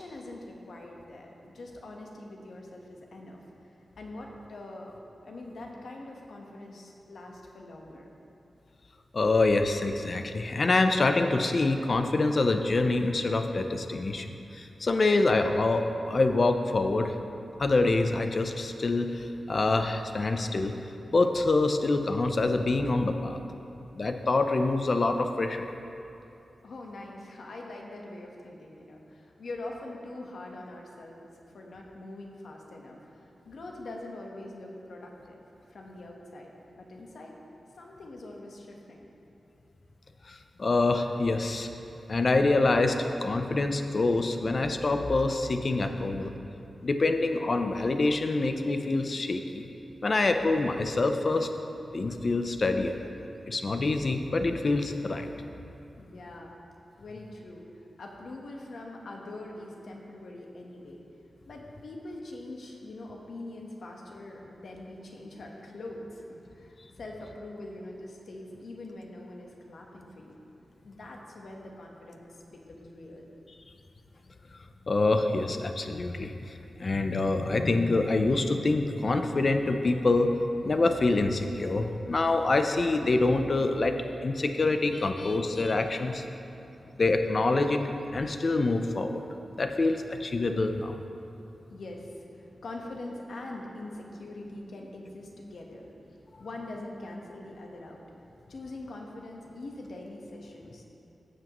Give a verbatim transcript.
isn't required there. Just honesty with yourself is enough. And what, uh, I mean, that kind of confidence lasts for longer. Oh, yes, exactly. And I am starting to see confidence as a journey instead of the destination. Some days I, uh, I walk forward, other days I just still uh, stand still. Both uh, still counts as a being on the path. That thought removes a lot of pressure. Oh, nice. I like that way of thinking, you know. We are often too hard on ourselves for not moving fast enough. Growth doesn't always look productive from the outside, but inside, something is always shifting. Uh, yes, and I realized confidence grows when I stop uh, seeking approval. Depending on validation makes me feel shaky. When I approve myself first, things feel steadier. It's not easy, but it feels right. Yeah, very true. Approval from other is temporary anyway. But people change, you know, opinions faster than we change our clothes. Self-approval, you know, just stays even when no one is clapping for you. That's when the confidence becomes real. Uh, yes, absolutely. And uh, I think uh, I used to think confident people never feel insecure. Now I see they don't uh, let insecurity control their actions. They acknowledge it and still move forward. That feels achievable now. Yes, confidence and insecurity can exist together. One doesn't cancel the other out. Choosing confidence is a daily session.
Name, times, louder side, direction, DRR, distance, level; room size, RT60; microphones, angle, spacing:
voice 1, 0.0-3.7 4.0-5.0 5.2-8.0 26.6-35.4 35.7-37.4 37.8-39.1 56.0-56.5 57.0-61.0 61.5-70.4 70.8-73.3 91.7-95.9 96.4-98.0 98.5-100.8, left 2 dB, 75° left, 0 dB, 1.2 m, -43 dB
voice 2, 9.1-17.1 17.6-20.7 21.1-23.4 23.9-25.7 40.3-41.7 42.1-46.3 46.8-49.7 50.0-51.5 51.9-53.0 53.5-55.3 74.9-76.5 76.8-80.3 80.6-84.0 84.2-86.2 87.0-87.8 88.1-89.2 89.6-91.0, left 2 dB, 40° left, 6 dB, 0.6 m, -26 dB
15.0 x 7.5 x 3.1 m, 2.8 s
wide cardioid pair, 135°, 0 cm